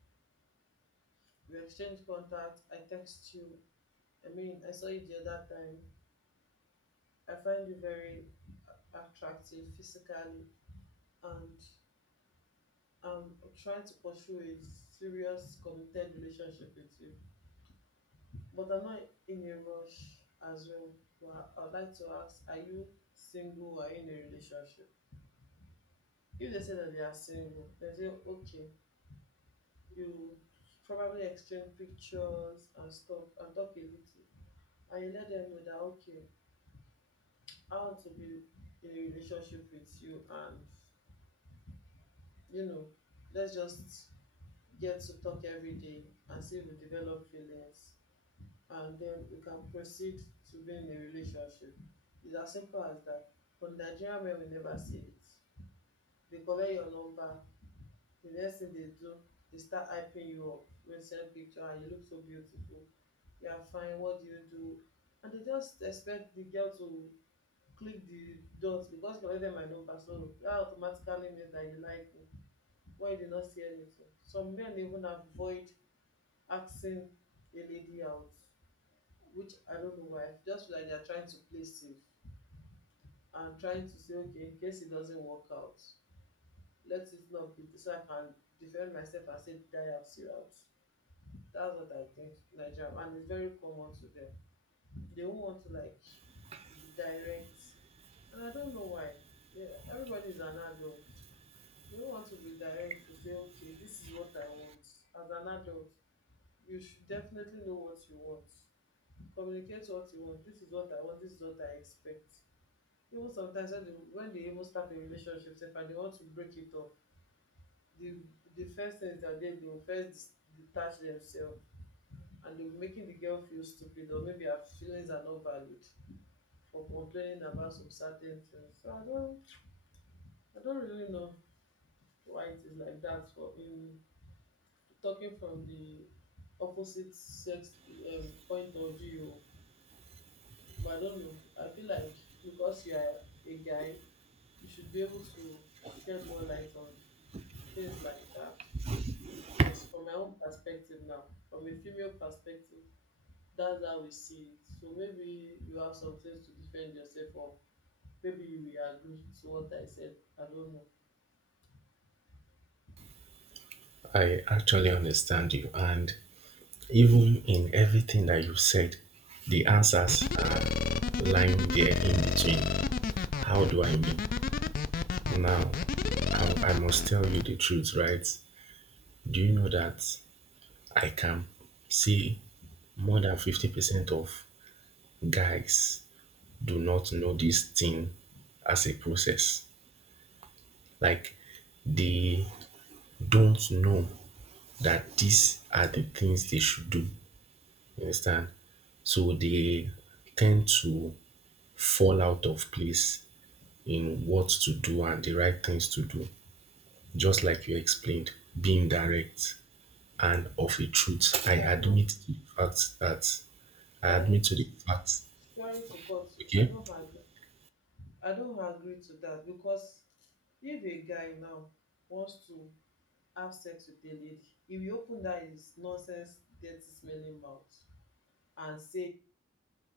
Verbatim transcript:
We exchange contact, I text you. I mean, I saw you the other time. I find you very attractive physically, and I'm trying to pursue a serious committed relationship with you. But I'm not in a rush as well. But I'd like to ask, are you single or in a relationship? If they say that they are single, they say, okay, you probably exchange pictures and stuff and talk a little. And you let them know that, okay, I want to be in a relationship with you, and, you know, let's just get to talk every day and see if we develop feelings, and then we can proceed to be in a relationship. It's as simple as that. But Nigerian men will never say it. They collect your number, the next thing they do, they start hyping you up. When send picture and you look so beautiful, you are fine, what do you do? And they just expect the girl to click the dot because you collect my number, so that automatically means that you like me when you did not see anything. Some men even avoid asking a lady out, which I don't know why. Just feel like they are trying to play safe and trying to say, okay, in case it doesn't work out, let it not be so I can defend myself and say, die I see you out. That's what I think Nigerian, and it's very common to them. They won't want to like be direct, and I don't know why. Yeah, everybody is an adult. You don't want to be direct to say, okay, this is what I want. As an adult, you should definitely know what you want. Communicate what you want. This is what I want, this is what I expect. Even sometimes when they, when they even start a relationship sef and they want to break it off, the the first thing is that they they will first dis- detach themselves, and they will making the girl feel stupid, or maybe her feelings are not valid for complaining about some certain things. So I don't I don't really know why it is like that for in talking from the opposite sex um, point of view. But I don't know. I feel like because you are a guy, you should be able to shed more light on things like that. Because from my own perspective now, from a female perspective, that's how we see it. So maybe you have some things to defend yourself on. Maybe you will agree to what I said. I don't know. I actually understand you, and even in everything that you said, the answers are lying there in between. How do I mean? Now, I, I must tell you the truth, right? Do you know that I can see more than fifty percent of guys do not know this thing as a process? Like, they don't know that these are the things they should do. You understand? So they tend to fall out of place in what to do and the right things to do. Just like you explained, being direct and of a truth. I admit to the fact that I admit to the fact. Sorry to cut you. I Okay? don't agree. I don't agree to that because if a guy now wants to have sex with a lady, if you open that his nonsense, dirty smelling mouth and say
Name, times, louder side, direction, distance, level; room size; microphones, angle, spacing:
voice 1, 1.5-3.6 4.2-5.8 7.3-8.3 8.7-10.4 11.2-11.7 13.0-14.7 15.0-17.2 18.5-20.9 21.2-22.9 23.2-24.7 26.4-28.7 29.9-30.4 30.9-34.0 34.3-34.4 34.9-36.2 37.5-40.6 42.5-42.9 43.3-44.0 44.7-47.9 48.7-51.8 52.2-53.3 53.6-55.1 56.3-57.4 57.7-57.8 58.2-59.2 59.5-62.8 63.4-64.8 65.2-67.1 67.8-72.2 73.0-75.7 76.5-77.1 77.5-78.3 79.2-82.0 82.6-82.7 83.3-85.9 86.8-88.3 88.6-90.4 91.2-94.4 94.9-96.2 96.7-97.7 98.3-99.2 99.5-101.0 101.8-105.8 106.6-108.4 109.2-112.2 113.1-116.9 117.9-121.5 122.1-125.8 126.0-126.2 126.7-129.6 130.5-131.4 132.3-134.0 134.2-134.3 135.0-136.1 136.6-139.4 140.8-144.0 144.6-147.0 147.5-148.5 149.6-151.2 151.5-152.8 153.5-157.5 158.2-160.8 207.0-207.1 211.6-212.0 214.1-214.4 215.6-217.2 218.0-220.0 220.6-221.6 222.1-222.7 223.4-224.4 224.7-226.3 226.6-227.6 228.6-229.1, left 2 dB, 65° left, 1.5 m, -42 dB
voice 2, 147.3-148.0 148.9-149.7 164.0-166.2 166.4-166.5 166.8-169.0 169.3-170.7 171.2-172.7 173.1-174.2 175.2-175.8 176.3-178.8 179.2-180.2 180.9-181.4 181.9-182.4 183.0-184.7 185.2-186.0 186.6-188.1 188.6-189.6 191.0-192.6 192.9-197.1 198.0-198.5 199.1-200.0 200.4-201.2 201.8-203.2 203.9-206.3 207.1-209.5 210.2-212.0 212.6-213.4 214.0-215.2 216.5-216.7, right 4 dB, 30° right, 0.5 m, -28 dB
sound 1, 170.1-177.4, left 5 dB, 45° left, 0.4 m, -30 dB
7.8 x 3.1 x 6.3 m
head